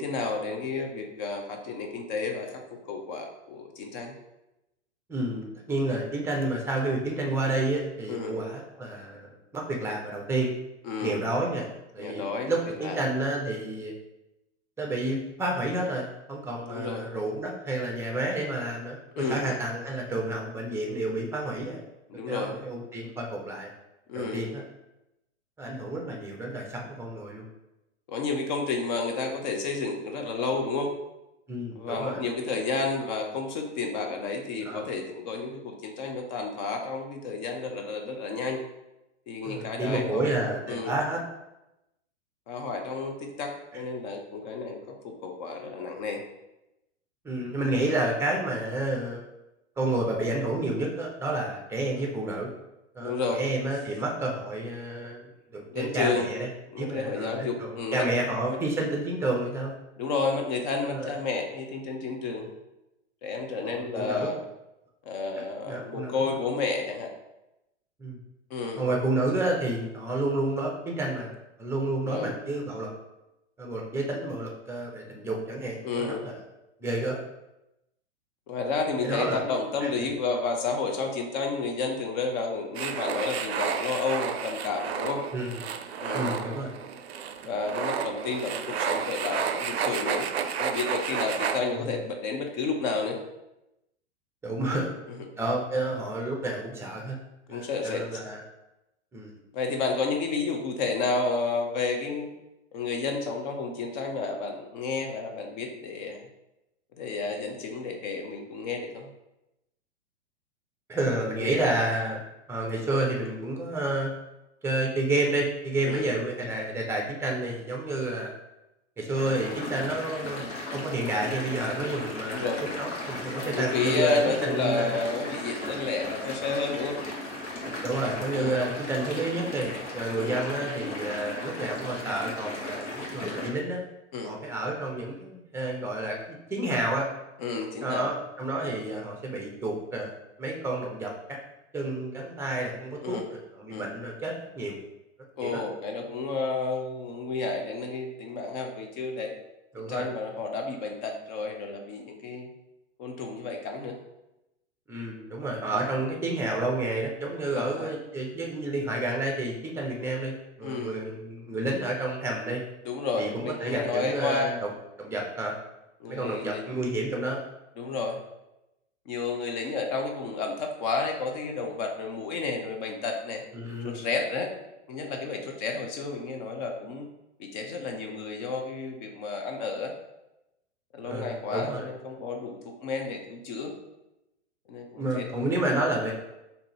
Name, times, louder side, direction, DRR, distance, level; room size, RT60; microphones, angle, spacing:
voice 1, 0.0-2.6 2.9-4.1 8.1-8.4 10.8-11.2 12.0-13.0 16.7-17.1 19.2-19.5 22.1-22.5 24.1-24.5 28.1-30.9 31.7-38.6 39.3-40.9 42.5-44.8 45.0-46.2 47.9-48.0 51.9-52.1 53.0-53.4 55.7-56.3 56.7-58.1 58.5-58.6 60.0-62.5 63.2-64.4 65.0-67.1 68.5-68.8 72.0-72.3 75.8-76.3 78.5-85.2 86.0-86.3 87.4-90.3 90.6-93.2 94.6-94.9 97.5-98.0 99.5-102.3 102.7-106.2 107.0-109.1 111.4-111.6 115.8-116.1 122.2-122.6 123.4-127.0 128.4-128.5 130.2-130.4 134.1-134.4 137.4-138.1 143.0-143.3 143.7-143.9 145.4-149.4 149.8-152.5 153.0-154.0 155.7-155.9 157.5-157.9 160.6-161.0 162.8-164.5 166.0-166.8 167.8-168.2 169.1-173.4 173.8-174.5 174.9-177.1 177.4-179.9 180.9-183.7 184.7-185.3, left 4 dB, 40° left, 3 dB, 0.8 m, -31 dB
voice 2, 5.1-10.5 11.0-11.7 11.9-13.9 14.8-21.8 22.3-23.7 24.1-24.6 25.6-27.5 31.5-32.2 34.6-34.9 39.4-41.2 47.2-49.2 49.8-52.5 52.9-55.3 55.5-56.5 56.8-59.7 60.8-61.1 63.6-64.3 65.7-66.4 68.0-68.2 68.8-71.3 71.6-72.9 73.6-76.4 76.8-77.2 78.6-78.7 79.0-79.4 79.8-79.9 85.3-85.6 86.1-86.7 91.7-92.0 94.4-94.9 95.4-97.2 97.5-98.4 99.1-99.4 110.9-112.2 112.5-114.1 114.6-118.3 119.0-125.0 127.6-133.8 134.2-137.1 137.8-140.1 140.4-141.4 141.7-143.2 143.5-144.8 145.4-145.6 149.7-150.0 154.9-162.6 163.2-164.7 165.0-165.5 166.1-167.4 173.5-174.0 181.0-181.9 185.0-186.1, right 2 dB, 5° right, 0 dB, 0.6 m, -30 dB
Stanley Knife Scraping Macbook, 82.7-91.6, right 7 dB, 65° right, 0.5 m, -31 dB
sound 1, 119.1-133.5, left 2 dB, 65° left, 1.3 m, -36 dB
3.7 x 2.8 x 4.2 m, 0.92 s
figure-of-eight pair, 105°, 35 cm